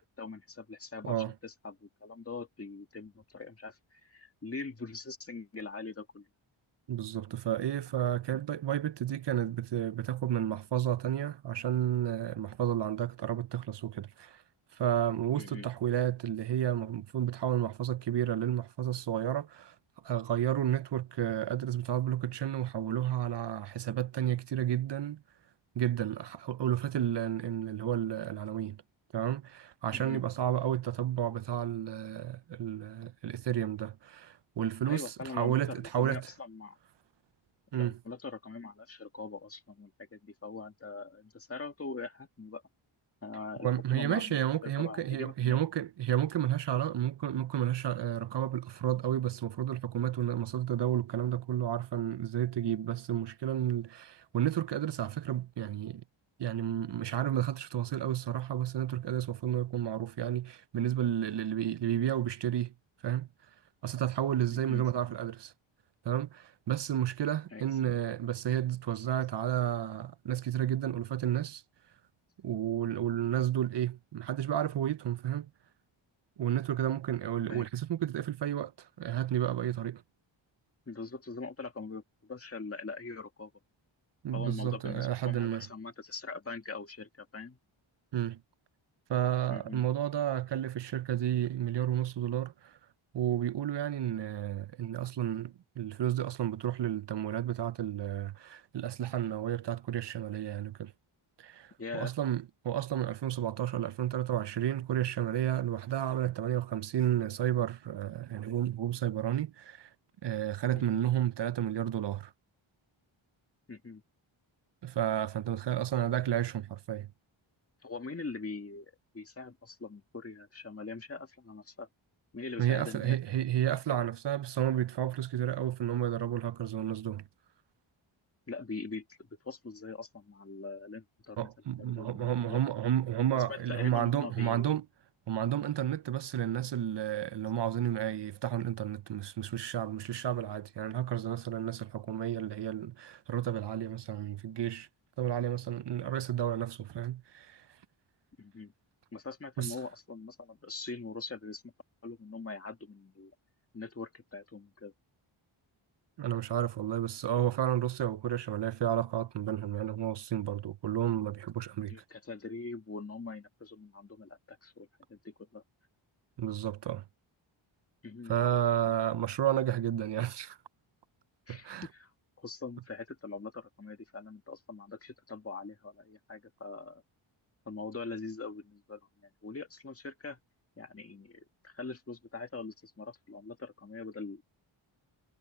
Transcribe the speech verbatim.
او من حساب لحساب عشان اه تسحب والكلام دوت بيتم بطريقه مش عارف ليه البروسيسنج العالي ده كله. بالظبط. فايه فكانت باي باي بت دي كانت بت... بتاخد من محفظة تانية عشان آه، المحفظة اللي عندها كانت قربت تخلص وكده. فوسط م- التحويلات اللي هي المفروض بتحول من المحفظة الكبيرة للمحفظة الصغيرة، آه، غيروا النتورك ادرس بتاع البلوك تشين وحولوها على حسابات تانية كتيرة جدا جدا، ألوفات ال- ال- اللي هو ال- العناوين. تمام. عشان م- يبقى صعب أوي التتبع بتاع ال ال الإيثيريوم ده. ايوه والفلوس فعلا العملات اتحولت الرقميه اتحولت اصلا مع مم. العملات الرقميه ما عليهاش رقابه اصلا والحاجات دي، فهو انت انت سعره حاكم بقى. آه، الحكومه هي ما ماشي، هي عندهاش ممكن هي رقابه ممكن هي عليه. هي ممكن هي ممكن ملهاش علاقة، ممكن ممكن ملهاش ع- رقابة بالأفراد قوي، بس المفروض الحكومات ومصادر التداول والكلام ده كله عارفة إن ازاي تجيب. بس المشكلة ان ال... والنتورك ادرس على فكرة يعني، يعني م- مش عارف، ما دخلتش في تفاصيل قوي الصراحة، بس النتورك ادرس المفروض انه يكون معروف يعني بالنسبة لل- للي بي- اللي بيبيع وبيشتري، فاهم؟ اصل انت هتحول ازاي من غير م- ما تعرف الادرس؟ تمام. بس المشكلة ان ايوه بس هي اتوزعت على ناس كتيرة جدا، ألوفات الناس، وال- والناس دول ايه، محدش بقى عارف هويتهم، فاهم؟ والنتورك ده ممكن وال- ايوه والحساب ممكن تتقفل في اي وقت، هاتني بقى بأي طريقة. بالظبط زي ما قلت لك، هو ما بيقدرش إلا إلى اي رقابه. هو الموضوع بالظبط بالنسبه لحد لهم هيبقى ما. اسهل ما انت تسرق بنك او شركه، فاهم. مم. م- فالموضوع ده كلف الشركة دي مليار ونص دولار. وبيقولوا يعني ان ان اصلا الفلوس دي اصلا بتروح للتمويلات بتاعة ال- الأسلحة النووية بتاعة كوريا الشمالية يعني كده. يا واصلا واصلا من ألفين وسبعتاشر ل ألفين وتلاتة وعشرين كوريا الشمالية لوحدها عملت ثمانية وخمسين سايبر، آه، يعني هجوم هجوم سيبراني، آه، خدت منهم ثلاثة مليار دولار. م- ف... فانت متخيل اصلا ده اكل عيشهم حرفيا. هو مين اللي بي... بيساعد اصلا كوريا الشماليه؟ مش هي قافله على نفسها؟ مين اللي هي بيساعد قافله هي ان هي هي قافله على نفسها، بس هم بيدفعوا فلوس كتير قوي في ان هم يدربوا الهاكرز والناس دول. لا بي... بي... بيتواصلوا ازاي اصلا مع ال... الانترنت هم الحاجات دي؟ هم هم ولا هم هم هم انا سمعت اللي هم تقريبا ان عندهم هم هم بي عندهم هم عندهم انترنت بس للناس اللي اللي هم عاوزين يفتحوا الانترنت، مش مش مش الشعب مش للشعب العادي يعني. الهاكرز مثلا الناس الحكوميه اللي هي الرتب العاليه مثلا في الجيش، الرتب العاليه مثلا رئيس الدوله نفسه، فاهم؟ مهم. بس انا سمعت ان بس هو اصلا مثلا الصين وروسيا بيسمحوا لهم ان هم يعدوا من النتورك بتاعتهم وكده. انا مش عارف والله، بس اه هو فعلا روسيا وكوريا الشماليه في علاقات ما بينهم يعني، هما والصين برضو كلهم ما بيحبوش امريكا. كتدريب وان هم ينفذوا من عندهم الاتاكس والحاجات دي كلها. بالظبط اه. مهم. فمشروع نجح جدا يعني. خصوصا في حته العملات الرقميه دي، فعلا انت اصلا ما عندكش تتبع عليها ولا اي حاجه. فالموضوع لذيذ قوي بالنسبه لهم يعني. وليه اصلا شركه يعني تخلي الفلوس بتاعتها والاستثمارات في العملات الرقميه بدل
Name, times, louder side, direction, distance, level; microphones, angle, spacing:
voice 1, 0.0-6.3 15.4-15.7 29.9-30.2 34.8-36.8 37.7-42.6 43.2-45.6 64.5-64.8 67.5-67.7 77.5-77.7 80.9-83.5 84.3-87.6 89.5-89.8 101.8-102.1 110.7-111.0 113.7-114.0 117.8-121.9 122.3-123.2 123.9-124.0 128.5-131.4 131.8-132.7 133.3-134.8 148.4-148.7 149.1-151.6 152.0-153.3 153.7-154.9 161.9-165.6 168.0-168.4 171.5-172.1 172.4-177.0 177.7-179.1 179.4-180.4 180.8-184.4, left 4 dB, 30° left, 2.2 m, -42 dB
voice 2, 6.9-14.4 14.7-19.7 20.0-25.2 25.8-28.8 29.1-35.0 35.3-36.3 37.7-38.0 43.6-56.0 56.4-62.7 63.0-63.3 63.8-65.5 66.0-71.6 72.4-75.5 76.4-80.0 84.2-85.7 88.1-88.4 89.1-92.8 93.1-100.9 101.4-109.9 110.2-112.3 114.8-117.1 122.6-127.2 131.4-134.8 135.3-144.9 145.2-147.7 149.6-149.7 156.2-161.9 166.4-167.0 168.3-170.6 171.5-171.9, right 11 dB, 55° right, 0.6 m, -31 dB
wide cardioid pair, 150°, 50 cm